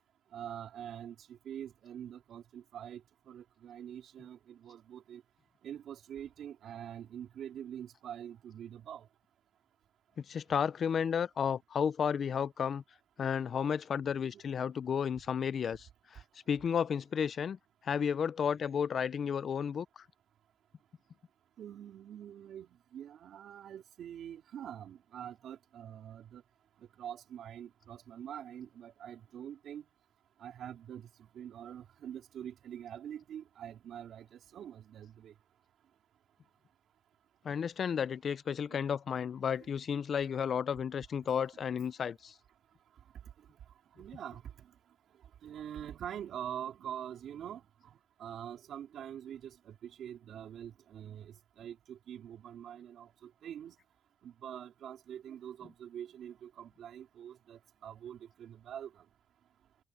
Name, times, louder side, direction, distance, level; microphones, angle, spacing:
voice 1, 0.3-5.2 5.6-9.1 14.2-14.4 21.6-26.4 27.0-29.8 30.4-31.1 31.3-35.3 38.7-38.8 44.0-44.7 45.4-53.7 54.2-59.0, right 9 dB, 70° right, 3.6 m, -45 dB
voice 2, 10.3-12.8 13.2-16.2 16.5-17.6 17.8-20.0 37.4-42.3, left 7 dB, 55° left, 0.5 m, -32 dB
cardioid pair, 90°, 0 cm